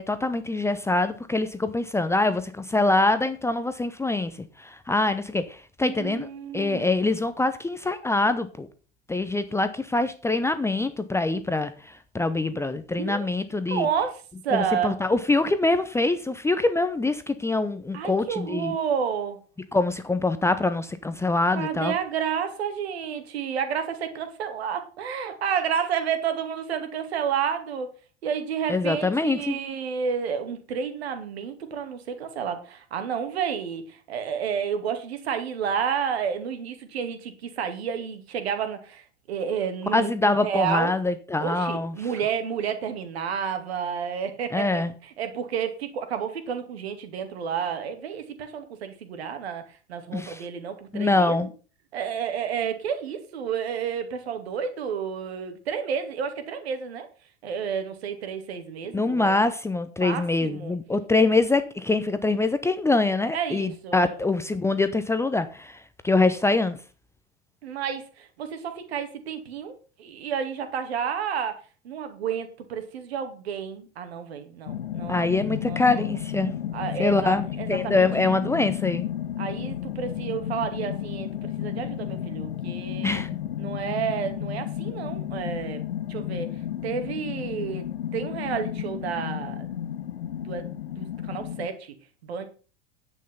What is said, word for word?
totalmente engessado, porque eles ficam pensando, ah, eu vou ser cancelada, então não vou ser influencer. Ah, não sei o quê. Tá entendendo? É, é, eles vão quase que ensaiado, pô. Tem gente lá que faz treinamento pra ir pra, pra o Big Brother. Treinamento de Nossa! Como se portar. O Fiuk mesmo fez. O Fiuk mesmo disse que tinha um, um Ai, coach que de, horror! de como se comportar pra não ser cancelado e Cadê tal. a graça, gente? A graça é ser cancelado. A graça é ver todo mundo sendo cancelado. E aí, de Exatamente. repente, um treinamento pra não ser cancelado. Ah, não, véi. É, é, eu gosto de sair lá. é, No início tinha gente que saía e chegava na- é, é, no, Quase no dava real. porrada e Oxi, tal. mulher, mulher terminava. É, É, é porque ficou, acabou ficando com gente dentro lá. É, véi, esse pessoal não consegue segurar na- nas roupas dele, não, por três meses. não. É, é, é, que isso? É, pessoal doido? Três meses, eu acho que é três meses, né? É, não sei, três, seis meses, No não lembro. máximo, três meses. Máximo. O três meses é quem fica três meses é quem ganha, né? É E isso. a- o segundo e o terceiro lugar. Porque o resto sai antes. Mas você só ficar esse tempinho e aí já tá já. Não aguento, preciso de alguém. Ah, não, velho. Não, não, Aí é muita não. carência. Ah, Sei lá, exa- entendo. É, exatamente é uma isso. doença aí. Aí tu precisa, eu falaria assim, tu precisa de ajuda, meu filho, que não é, não é assim não. É, deixa eu ver. Teve, tem um reality show da do, do canal sete, Band,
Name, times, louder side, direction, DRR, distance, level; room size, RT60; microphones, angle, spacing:
voice 1, 0.0-4.3 4.6-6.3 6.5-8.7 9.1-13.9 14.5-18.7 19.7-21.9 28.7-29.6 39.9-41.9 44.5-44.9 50.1-50.4 50.9-51.5 58.9-66.8 75.1-76.5 77.0-79.1 83.0-83.3, left 2 dB, 10° left, 11 dB, 0.8 m, -24 dB
voice 2, 5.8-7.2 12.9-13.2 13.7-15.0 17.9-19.4 21.6-27.9 28.2-40.9 41.4-51.4 51.9-57.1 57.4-59.4 60.0-60.7 63.3-64.3 66.2-66.4 67.6-71.6 71.8-75.3 75.7-76.0 76.7-78.4 79.4-83.2 83.6-85.8 86.1-86.5 86.8-87.8 88.1-89.7 90.4-91.9 92.2-92.5, right 7 dB, 65° right, 8 dB, 2.5 m, -30 dB
sound 1, 74.7-91.7, left 11 dB, 65° left, 1.1 m, -32 dB
10.5 x 8.6 x 5.6 m, 0.36 s
figure-of-eight pair, 85°, 34 cm